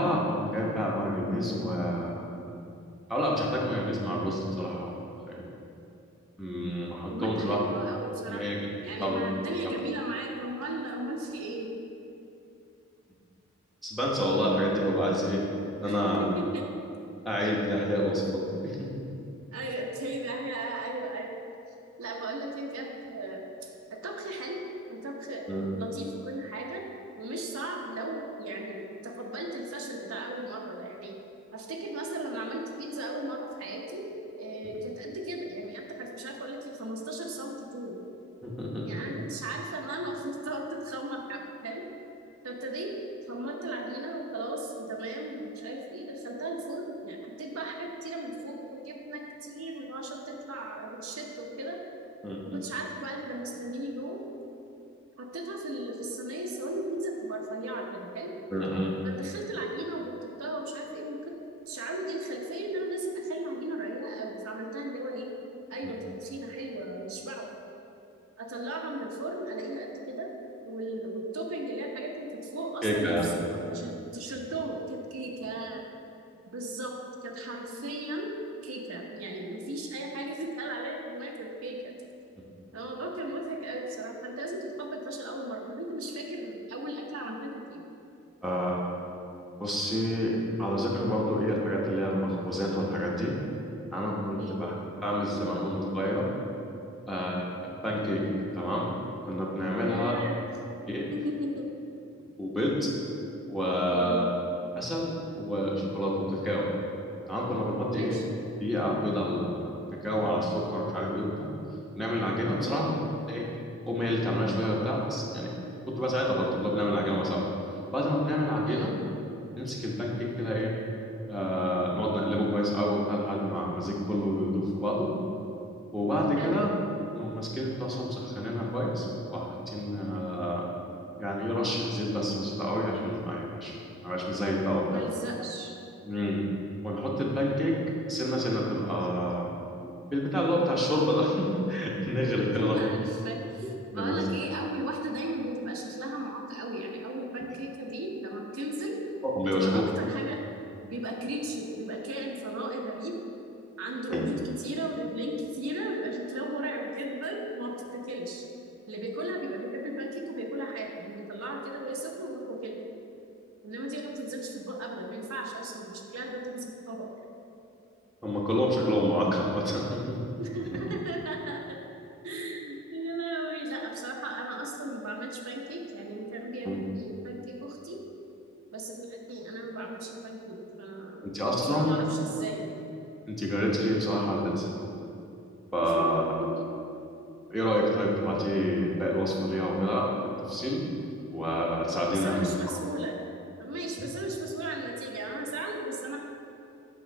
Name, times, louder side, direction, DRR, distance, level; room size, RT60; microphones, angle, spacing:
voice 1, 0.0-2.3 3.1-5.4 6.4-7.6 8.3-8.6 9.0-9.2 9.6-9.7 13.8-15.4 15.8-16.3 17.2-19.0 25.5-25.8 38.4-39.1 52.2-52.6 58.5-59.0 72.8-73.3 88.4-88.8 89.6-93.4 93.9-94.7 95.0-96.3 97.1-98.2 98.5-99.0 99.3-100.1 100.9-101.1 102.4-102.9 103.5-104.3 104.8-106.7 107.3-108.2 108.6-111.5 111.9-112.9 113.3-113.5 113.9-115.5 115.9-117.4 117.9-118.9 119.6-120.7 121.3-125.1 125.9-126.7 127.1-130.7 131.2-135.0 136.1-136.5 136.8-137.8 138.1-139.5 140.0-142.9 143.9-144.3 149.3-149.8 154.1-154.3 168.2-170.3 170.7-170.9 176.6-176.8 181.2-182.0 183.3-184.7 185.7-186.2 187.5-190.1 190.4-190.8 191.3-192.5, equal, ahead, -5 dB, 0.9 m, -29 dB
voice 2, 7.1-8.4 8.8-11.7 15.8-16.6 19.5-21.3 22.0-24.6 24.9-25.4 25.7-26.8 27.2-31.1 31.5-34.1 34.4-38.0 38.8-41.8 42.4-42.9 43.3-51.8 52.4-54.2 55.2-58.3 59.0-61.3 61.7-65.3 65.7-67.5 68.4-70.3 70.6-75.8 76.5-76.9 77.2-78.3 78.6-81.9 82.7-87.8 94.3-94.7 99.8-100.4 101.1-101.7 103.9-104.3 107.9-108.2 112.6-112.9 118.6-119.0 126.4-126.6 134.9-135.7 142.6-149.0 149.5-150.4 150.8-153.2 153.8-158.5 158.9-162.8 163.6-167.1 170.4-171.8 172.2-178.0 178.7-182.6 185.8-185.9 186.6-186.7 192.1-193.2 193.6-196.2, right 1 dB, 80° right, 1 dB, 0.8 m, -36 dB
8.5 x 3.1 x 6.1 m, 2.7 s
head